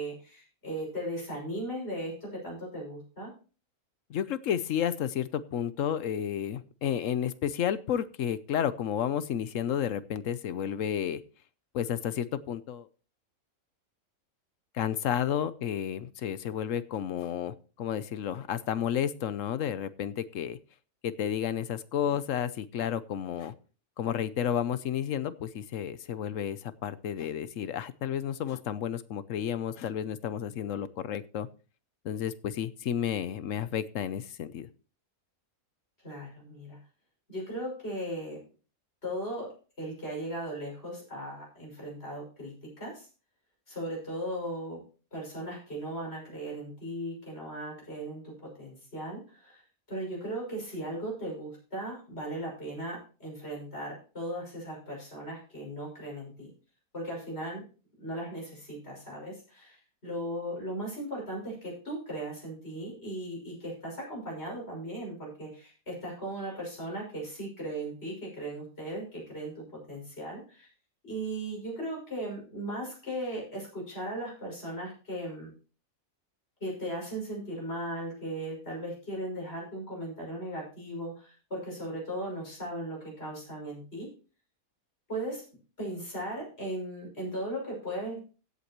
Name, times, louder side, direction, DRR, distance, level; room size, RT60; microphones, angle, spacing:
voice 1, 0.0-3.3 36.0-36.8 37.3-38.4 39.0-39.5 39.8-43.1 43.7-44.8 45.1-49.6 49.9-56.5 56.9-57.6 58.0-70.7 71.0-75.5 76.6-84.1 85.1-85.4 85.8-88.2, right 1 dB, 45° left, -2 dB, 6.4 m, -37 dB
voice 2, 4.1-11.2 11.7-12.9 14.7-20.6 21.0-23.5 24.0-31.5 32.0-34.7, left 9 dB, 65° left, 15 dB, 1.0 m, -31 dB
16.5 x 8.2 x 3.0 m, 0.36 s
omnidirectional pair, 1.5 m